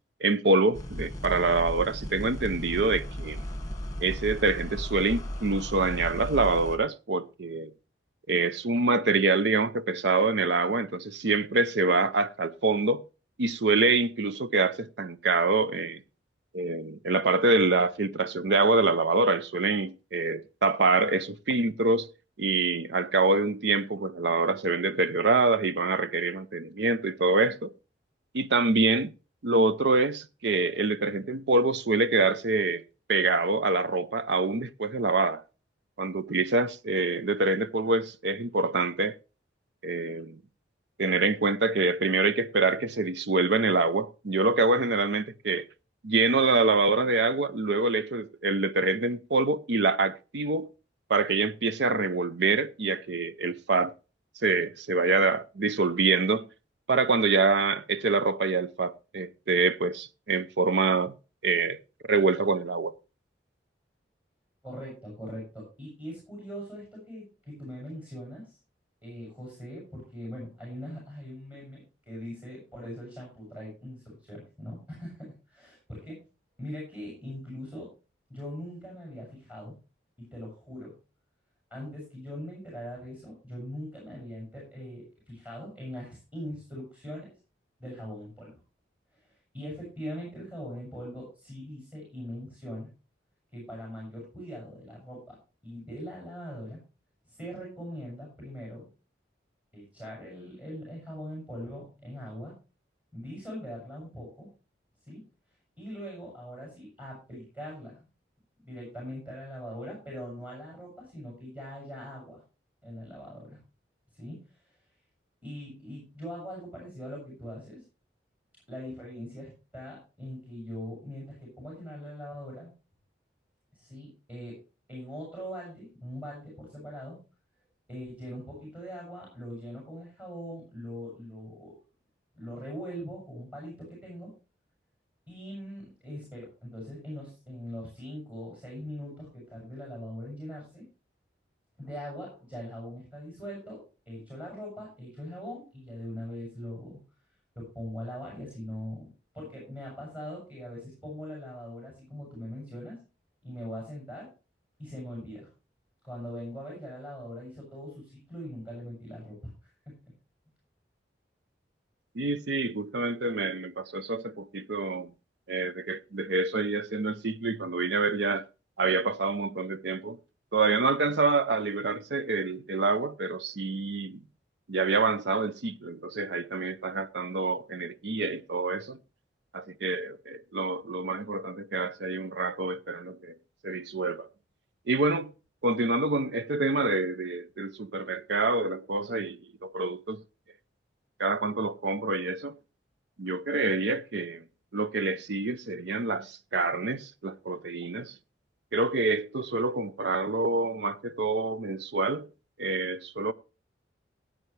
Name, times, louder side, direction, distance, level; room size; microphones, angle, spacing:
voice 1, 0.2-3.5 4.0-7.7 8.3-13.0 13.4-16.0 16.5-22.1 22.4-27.7 28.3-29.1 29.4-32.8 33.1-35.4 36.0-39.2 39.8-40.4 41.0-45.7 46.0-50.7 51.1-53.9 54.4-56.5 56.9-61.1 61.4-61.8 62.1-62.9 162.1-165.1 165.5-168.4 168.8-170.2 170.5-174.2 174.7-179.0 179.5-183.4 183.6-184.3 184.9-185.3 185.6-190.2 191.2-192.6 193.2-194.4 194.7-198.1 198.7-202.3 202.6-203.3, right 3 dB, 70° right, 0.7 m, -26 dB
sound 1, 0.7-6.8, equal, 20° left, 1.7 m, -36 dB
voice 2, 64.6-68.6 69.0-76.2 76.6-77.9 78.3-79.7 80.2-80.9 81.7-87.3 87.8-88.6 89.2-92.9 93.5-95.4 95.6-96.8 97.3-98.9 99.7-102.5 103.1-104.5 105.0-105.2 105.8-108.0 108.6-112.4 112.8-113.6 114.1-114.4 115.4-117.8 118.7-122.7 123.7-124.6 124.9-127.2 127.9-131.7 132.3-134.3 135.3-140.8 141.8-147.0 147.5-149.1 149.3-153.0 153.4-154.3 154.8-155.5 156.0-160.1, equal, 10° right, 6.8 m, -41 dB
17.5 x 8.9 x 3.3 m
head